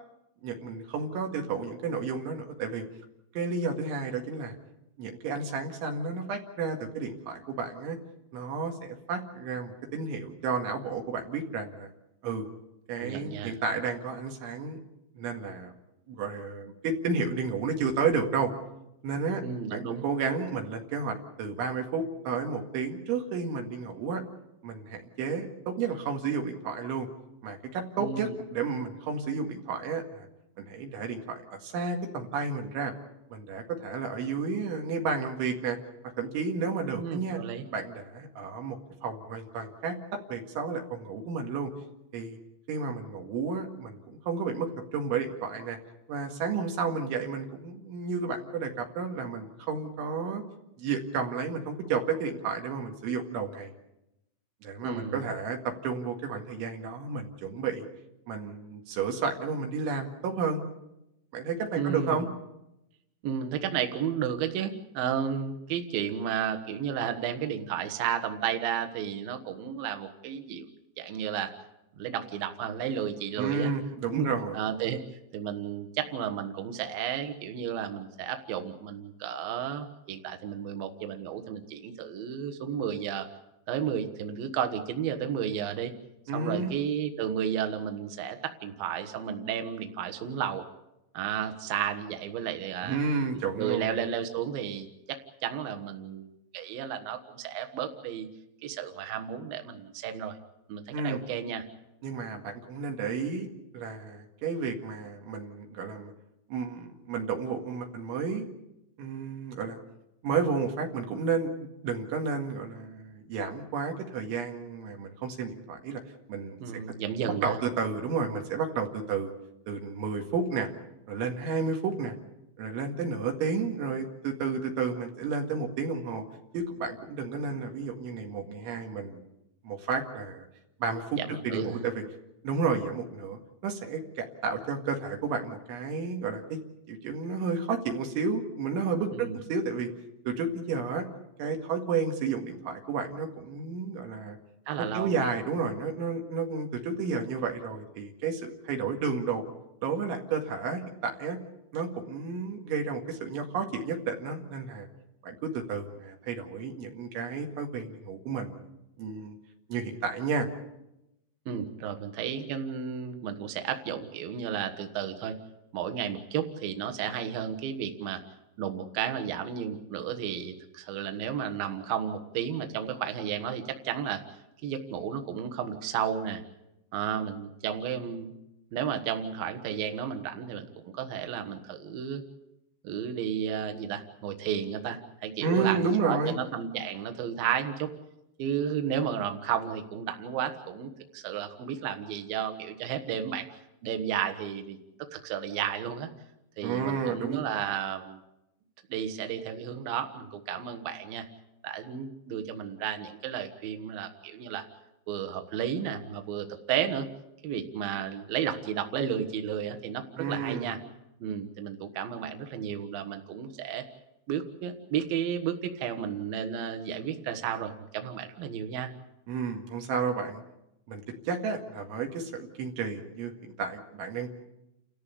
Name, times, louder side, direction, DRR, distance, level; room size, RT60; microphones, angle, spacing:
voice 1, 0.4-2.8 3.4-4.6 5.0-8.0 8.3-11.9 12.2-12.5 12.9-14.8 15.2-15.7 16.1-18.5 19.0-19.4 19.7-24.2 24.6-27.1 27.4-30.3 30.6-32.9 33.3-35.8 36.2-37.4 37.7-41.7 42.1-42.4 42.7-45.8 46.1-50.4 50.8-53.7 54.6-57.9 58.3-60.6 61.3-62.3 73.4-74.6 86.3-86.7 92.8-94.0 100.9-101.2 102.0-106.1 106.5-108.5 109.0-109.8 110.2-116.0 116.3-116.6 117.4-119.3 119.7-120.7 121.1-122.2 122.6-126.3 126.5-129.2 129.6-130.5 130.8-132.0 132.4-136.6 136.9-139.9 140.3-141.1 141.4-144.4 144.8-149.4 149.8-151.4 151.7-154.9 155.2-158.6 159.0-159.4 159.7-160.5 185.4-186.4 196.6-197.4 210.2-210.7 219.3-220.4 220.9-224.3, right 5 dB, 80° right, 3 dB, 4.4 m, -32 dB
voice 2, 13.0-13.5 19.4-20.0 28.0-28.4 36.9-37.6 54.8-55.3 61.8-62.3 63.2-70.7 71.0-71.5 72.0-73.7 74.1-74.3 74.5-75.0 75.3-83.3 83.7-85.9 86.3-90.6 91.1-93.0 93.6-98.3 98.6-100.4 100.7-101.6 116.6-117.6 131.2-131.8 139.1-139.4 144.7-145.1 159.7-159.8 161.5-165.4 165.7-168.2 168.6-174.2 174.6-176.4 176.9-178.3 178.7-182.2 182.8-187.9 188.4-193.5 193.8-194.8 195.1-196.1 196.6-198.2 198.9-201.3 201.6-204.6 205.1-207.1 207.4-210.8 211.2-213.8 214.3-218.9, right 9 dB, 65° right, 6 dB, 2.6 m, -33 dB
29.5 x 14.0 x 8.5 m, 0.91 s
omnidirectional pair, 5.4 m